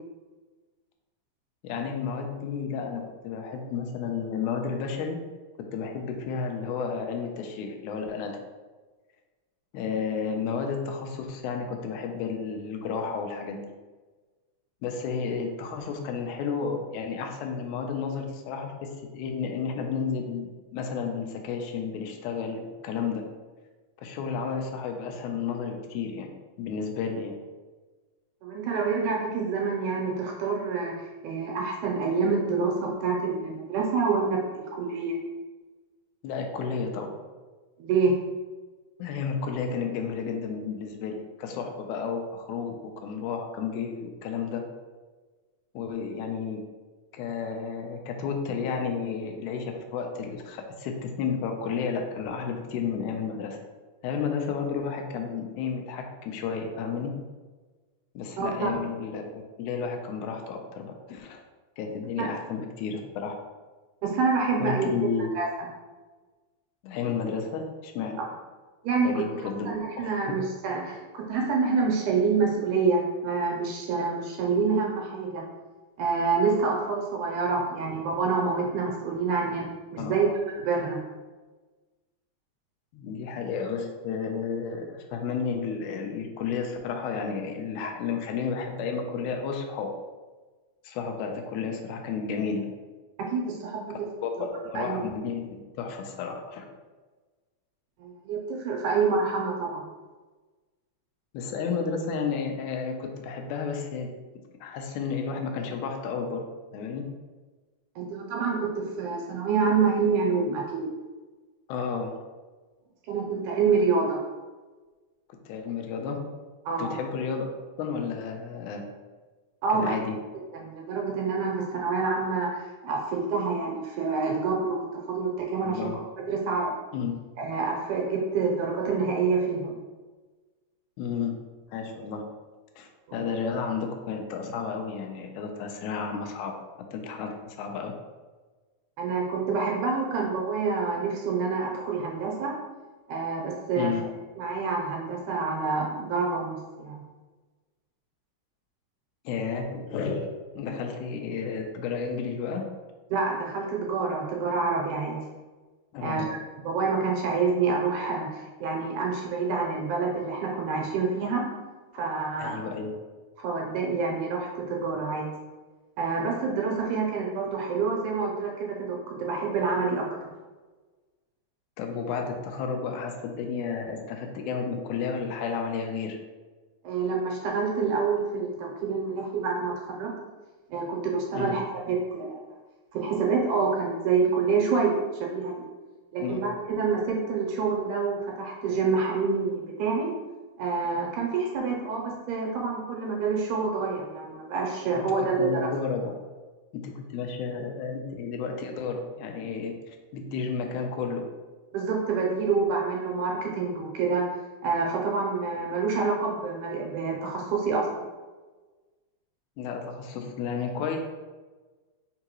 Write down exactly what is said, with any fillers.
يعني المواد دي، لا انا كنت بحب مثلا المواد البشري، كنت بحب فيها اللي هو علم التشريح اللي هو الاناتومي. آه، مواد التخصص يعني كنت بحب الجراحة والحاجات دي. بس هي- التخصص كان حلو يعني احسن من المواد النظري الصراحة، في قصة ايه ان إن احنا بننزل مثلا سكاشن بنشتغل الكلام ده. فالشغل العملي الصراحة يبقى اسهل من النظري بكتير يعني بالنسبة لي يعني. طب انت لو يرجع بيك الزمن يعني تختار آه، آه، احسن ايام الدراسة بتاعت المدرسة ولا الكلية؟ لا الكلية طبعا. ليه؟ أيام الكلية كانت جميلة جدا بالنسبة لي، كصحبة بقى وكخروج وكمروح وكمجي والكلام ده. ويعني ك... كتوتال يعني العيشة في وقت الخ... الست سنين بتوع الكلية لأ كانوا أحلى بكتير من أيام المدرسة. أيام المدرسة برضو الواحد كان إيه متحكم شوية فاهماني. بس اه لأ أيام فاهم. الكلية الواحد كان براحته أكتر بقى، كانت الدنيا أحسن بكتير الصراحة. بس انا بحب ايام وإنتي المدرسة. أيام المدرسة اشمعنى؟ يعني كنت غريب الرد حاسه ده. ان احنا مش كنت حاسه ان احنا مش شايلين مسؤوليه، آه، مش مش شايلين هم حاجه. آه، لسه اطفال صغيره، يعني بابانا ومامتنا مسؤولين عننا مش زي اه لما كبرنا. دي حقيقة، بس آه، فهماني ال- ال- الكلية الصراحة يعني اللي ح- اللي مخليني بحب أيام الكلية أوي الصحاب. الصحاب بتاعت الكلية الصراحة كانت جميلة. اكيد الصحاب بتفرق طبعا وقت في اي المراهقة مرحله. دي تحفة الصراحة. آه، هي بتفرق في اي مرحله طبعا. بس أيام المدرسة يعني آه، كنت بحبها، بس حاسس إن الواحد ما كانش براحته أوي برضه فاهماني. انت طبعا كنت في ثانويه عامه علمي علوم اكيد. اه انا كنت علمي رياضه. كنت علمي رياضة. كنت اه. بتحب الرياضة أصلا ولا اه كان بحبها عادي؟ جدا لدرجه ان انا في الثانويه العامه قفلتها، يعني في الجبر والتفاضل والتكامل عشان الله. كنت بدرس عربي. مم. آه، قف- جبت الدرجات النهائية فيهم. مم. عاش والله. لا ده الرياضة عندكم كانت صعبة أوي، يعني الرياضة بتاعت الثانوية العامة صعبة، حتى امتحاناتها صعبة أوي. أنا كنت بحبها وكان بابايا نفسه إن أنا أدخل هندسة. آه، بس مم. فرقت معايا على الهندسة على درجة ونص يعني. ياه. دخلتي تجارة إنجليش بقى؟ لا دخلت تجارة تجارة عربي عادي. آه، اه. بابايا ما كانش عايزني أروح، آه، يعني أمشي بعيد عن البلد اللي إحنا كنا عايشين فيها. ف أيوه أيوه. فوداني يعني رحت تجارة عادي. آه، بس الدراسة فيها كانت برضو حلوة، زي ما قلت لك كده كده كنت بحب العملي أكتر. طب وبعد التخرج بقى حاسة الدنيا استفدت جامد من الكلية ولا الحياة العملية غير؟ آه، لما اشتغلت الأول في التوكيل الملاحي بعد ما اتخرجت، آه، كنت بشتغل مم. حسابات. آه، في الحسابات اه كانت زي الكلية شوية شبيهة ليها. لكن مم. بعد كده اما سبت الشغل ده وفتحت جيم حريمي بتاعي، آه، كان في حسابات اه بس طبعا كل مجال الشغل اتغير، يعني ما بقاش أنت هو ده كنت اللي درسته. إدارة بقى. أنت كنت ماشية. أنت دلوقتي إدارة يعني، بتدير المكان كله. بالظبط بديره وبعمل له ماركتينج وكده. آه، فطبعا م- ملوش علاقة بم- بتخصصي أصلا. لا تخصص يعني كويس.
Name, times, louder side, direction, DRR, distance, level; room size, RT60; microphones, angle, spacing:
voice 1, 1.6-5.2 5.7-8.3 9.7-13.7 14.8-23.3 24.0-26.3 26.6-27.4 36.2-37.1 39.0-44.7 45.7-46.6 47.1-53.6 54.0-57.1 58.2-61.4 61.8-63.4 64.6-65.3 66.8-68.2 69.0-70.1 80.0-80.4 82.9-89.9 90.8-92.7 94.2-96.7 101.3-104.1 104.6-106.5 106.7-107.1 111.7-112.1 115.5-116.2 116.8-117.5 117.8-118.8 119.7-120.2 125.6-126.0 126.9-127.1 131.0-131.3 131.7-132.2 132.8-136.5 136.9-137.9 143.8-144.0 149.3-150.3 150.6-152.6 155.9-156.3 162.4-162.9 171.8-176.2 181.3-181.6 186.2-186.5 194.9-196.1 196.7-199.7 200.1-201.3 209.6-211.0, left 6 dB, 80° left, 4 dB, 1.9 m, -32 dB
voice 2, 28.4-35.2 37.8-38.1 58.4-58.7 62.2-62.3 64.0-64.9 65.4-65.5 68.8-69.2 69.7-75.4 76.0-81.0 93.2-93.9 94.7-95.0 98.0-99.9 108.0-110.9 113.1-114.2 116.7-117.0 119.6-120.0 120.5-125.8 126.2-126.7 127.4-129.8 133.2-133.3 139.0-142.5 143.1-143.9 144.4-147.0 153.1-155.2 156.0-156.2 156.6-161.4 161.9-162.7 163.4-165.3 166.0-170.1 176.8-180.1 180.7-182.4 182.9-185.6 186.1-190.1 190.6-195.7 201.7-204.2 204.6-208.0, right 4 dB, 80° right, -1 dB, 2.1 m, -27 dB
4.7 x 3.5 x 3.0 m, 1.3 s
omnidirectional pair, 3.7 m